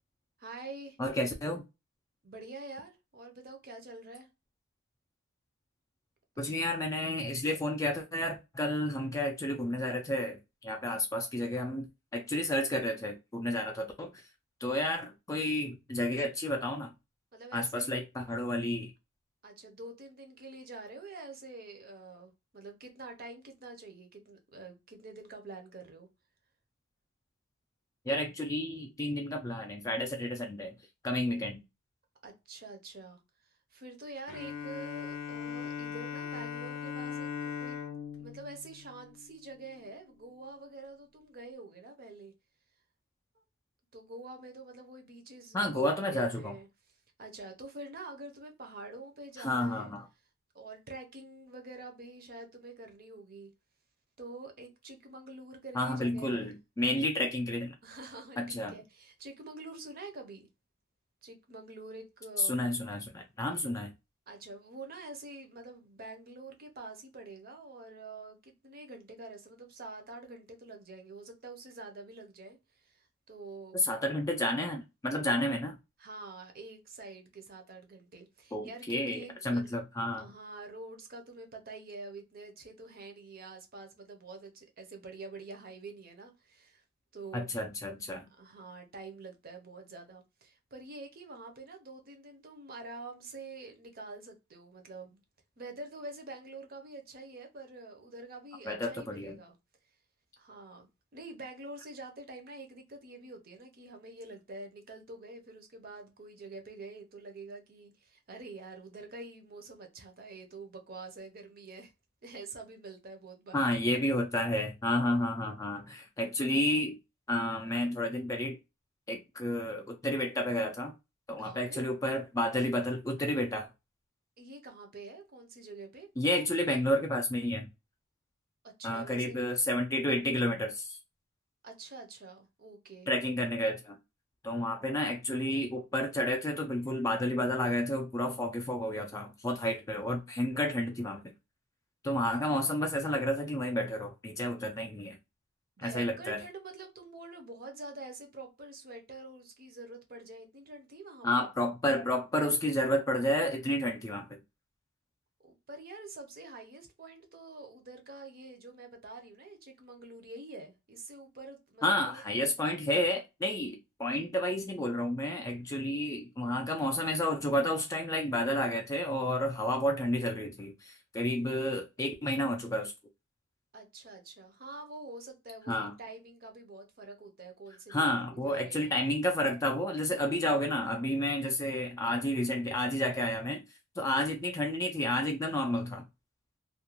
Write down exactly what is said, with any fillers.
हाय। और कैसे हो? बढ़िया यार। और बताओ क्या चल रहा है। कुछ नहीं यार, मैंने इसलिए फोन किया था यार। कल हम क्या एक्चुअली घूमने जा रहे थे। यहाँ पे आसपास की जगह हम एक्चुअली सर्च कर रहे थे, घूमने जाना था तो तो यार कोई जगह अच्छी बताओ ना। मतलब ऐसे। आसपास लाइक पहाड़ों वाली। अच्छा, दो तीन दिन के लिए जा रहे हो या ऐसे अ, मतलब कितना टाइम कितना चाहिए, कितने कितने दिन का प्लान कर रहे हो। यार एक्चुअली तीन दिन का प्लान है, Friday Saturday Sunday, coming weekend. अच्छा अच्छा। फिर तो यार एक अ, इधर ना बैंगलोर के पास एक कोई मतलब ऐसी शांत सी जगह है, गोवा वगैरह तो तुम गए होगे ना पहले। तो गोवा में तो मतलब वही बीचेस हाँ, गोवा तो मैं जा चुका हूँ। हैं। अच्छा, तो फिर ना अगर तुम्हें पहाड़ों पे हाँ जाना हाँ है हाँ। और ट्रैकिंग वगैरह भी शायद तुम्हें करनी होगी, तो एक चिकमंगलूर हाँ करके हाँ जगह बिल्कुल। है। मेनली ट्रैकिंग के लिए। हाँ अच्छा। ठीक है। चिकमंगलूर सुना है कभी। चिकमंगलूर एक सुना है सुना है सुना है, नाम सुना है। अच्छा वो ना ऐसे मतलब बैंगलोर के पास ही पड़ेगा, और अ, कितने घंटे का रास्ता, मतलब सात आठ घंटे तो लग जाएंगे, हो सकता है उससे ज़्यादा भी लग जाए। तो तो सात आठ घंटे जाने हैं, मतलब जाने में ना। हाँ, एक साइड के सात आठ घंटे। यार ओके। क्योंकि अच्छा मत, मतलब हाँ। हाँ रोड्स का तुम्हें पता ही है, अब इतने अच्छे तो हैं नहीं है आसपास, मतलब बहुत अच्छे ऐसे बढ़िया बढ़िया हाईवे नहीं है ना। तो अच्छा अच्छा अच्छा। हाँ टाइम लगता है बहुत ज़्यादा। पर ये है कि वहाँ पे ना दो तीन दिन तुम आराम से निकाल सकते हो, मतलब वेदर तो वैसे बैंगलोर का भी अच्छा ही है, पर उधर का भी वेदर अच्छा तो ही बढ़िया है। मिलेगा। हाँ। नहीं, बैंगलोर से जाते टाइम ना एक दिक्कत ये भी होती है ना कि हमें ये लगता है निकल तो गए, फिर उसके बाद कोई जगह पे गए तो लगेगा कि अरे यार उधर का ही मौसम अच्छा था, ये तो बकवास है, गर्मी है। ऐसा भी मिलता है बहुत बार। हाँ ये भी होता है। हाँ हाँ हाँ हाँ हाँ। एक्चुअली मैं थोड़े दिन पहले एक अ, उत्तरी बेट्टा पे गया था। तो वहाँ पे कहाँ पे। एक्चुअली ऊपर बादल ही बादल, उत्तरी बेट्टा। ये कहाँ पे है, कौन सी जगह पे। ये एक्चुअली बेंगलोर के पास में ही है। अच्छा अ, वैसे। करीब सेवेंटी टू एट्टी किलोमीटर्स अच्छा अच्छा। ओके। ट्रैकिंग करने गए थे। तो वहाँ पे ना एक्चुअली ऊपर चढ़े थे तो बिल्कुल बादल ही बादल आ गए थे और पूरा फॉग ही फॉग हो गया था, बहुत हाइट पे, और भयंकर ठंड थी वहाँ पे। तो वहाँ का मौसम बस ऐसा लग रहा था कि वहीं बैठे रहो, नीचे उतरना ही नहीं है। ऐसा ही लगता भयंकर है। ठंड मतलब तुम बोल रहे हो बहुत ज्यादा, ऐसे प्रॉपर स्वेटर और उसकी जरूरत पड़ जाए इतनी ठंड थी वहां हाँ, पे। प्रॉपर प्रॉपर उसकी जरूरत पड़ जाए, इतनी ठंड थी वहां पे। पर यार सबसे हाईएस्ट पॉइंट तो उधर का ये जो मैं बता रही हूँ ना, ये चिकमंगलूर यही है, इससे ऊपर मतलब हाँ कहीं। हाईएस्ट पॉइंट है। नहीं, पॉइंट वाइज नहीं बोल रहा हूँ मैं एक्चुअली। वहाँ का मौसम ऐसा हो चुका था उस टाइम, लाइक बादल आ गए थे और हवा बहुत ठंडी चल रही थी। करीब एक महीना हो चुका है उसको। अच्छा अच्छा, हाँ वो हो सकता है, वही हाँ टाइमिंग का भी बहुत फर्क होता है, कौन से महीने हाँ, में वो जा रहे एक्चुअली हैं। टाइमिंग का फर्क था। वो जैसे अभी जाओगे ना, अभी मैं जैसे आज ही रिसेंटली आज ही जाके आया मैं। तो आज इतनी ठंड नहीं थी, आज एकदम नॉर्मल था।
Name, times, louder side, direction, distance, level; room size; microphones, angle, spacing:
voice 1, 0.4-1.0 2.2-4.3 17.3-17.9 19.4-26.1 32.2-37.8 38.2-42.3 43.9-46.7 47.2-49.9 50.5-53.5 54.2-56.5 57.8-60.5 61.2-62.6 64.3-73.8 76.0-79.7 80.2-86.8 87.1-87.5 88.4-95.2 95.6-99.6 100.4-100.9 101.1-111.9 112.2-113.7 121.4-121.8 124.4-126.1 128.8-129.5 131.6-133.4 145.8-151.4 155.4-162.2 173.7-179.0, right 2 dB, 45° right, 0.6 m, -47 dB
voice 2, 1.0-1.6 6.4-11.9 12.1-14.2 14.6-16.9 17.5-18.9 28.1-30.7 31.0-31.6 45.5-46.5 49.4-50.1 55.7-57.8 58.4-58.7 62.4-63.9 73.7-75.8 78.5-80.3 87.3-88.3 98.7-99.4 113.5-117.0 117.3-118.6 119.1-120.9 121.3-123.7 126.2-127.7 128.8-131.0 133.1-134.0 134.4-141.2 142.0-145.2 145.8-146.4 151.2-154.3 161.8-172.9 175.7-175.9 177.9-183.6 184.0-186.0, left 1 dB, 15° left, 0.3 m, -31 dB
Bowed string instrument, 34.3-39.8, left 7 dB, 85° left, 0.5 m, -40 dB
2.4 x 2.2 x 2.9 m
head